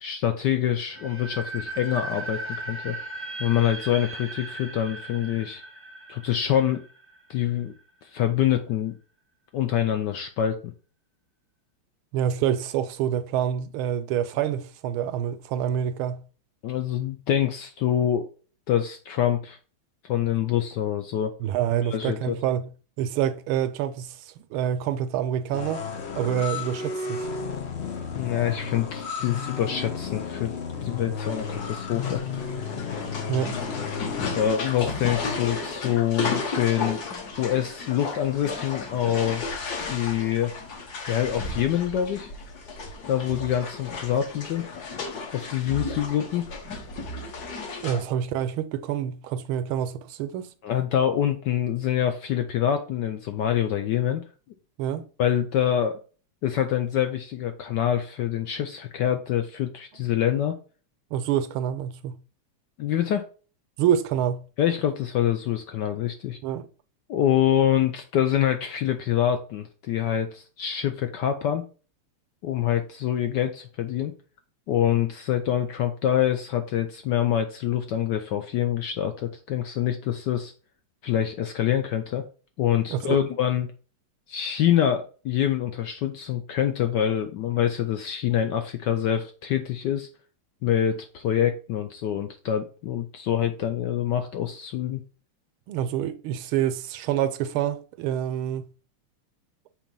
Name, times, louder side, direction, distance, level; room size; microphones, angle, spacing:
voice 1, 0.0-2.9 3.4-5.6 6.1-6.8 7.3-7.7 8.0-9.0 9.5-10.7 16.6-18.3 18.7-19.6 20.0-21.3 21.9-22.4 28.1-30.5 30.8-32.2 34.1-37.0 37.4-40.5 41.1-42.3 43.1-44.7 45.3-46.4 50.6-54.2 55.2-56.0 56.4-60.6 62.8-63.2 64.6-66.4 67.1-71.6 72.4-74.1 74.7-80.5 81.0-82.2 82.6-83.7 84.3-90.1 90.6-95.0, left 10 dB, 70° left, 1.0 m, -25 dB
sound 1, 0.9-7.8, right 2 dB, 20° right, 0.3 m, -37 dB
voice 2, 12.1-16.2 21.4-22.7 23.0-25.8 26.2-27.3 33.3-33.6 47.8-50.5 54.8-55.1 61.1-62.2 63.8-64.4 66.4-66.7 82.9-83.3 95.7-98.7, right 10 dB, 80° right, 1.4 m, -27 dB
sound 2, 25.5-34.5, left 5 dB, 90° left, 0.5 m, -33 dB
sound 3, 31.2-48.0, left 4 dB, 55° left, 1.5 m, -34 dB
7.2 x 2.9 x 5.3 m
omnidirectional pair, 2.4 m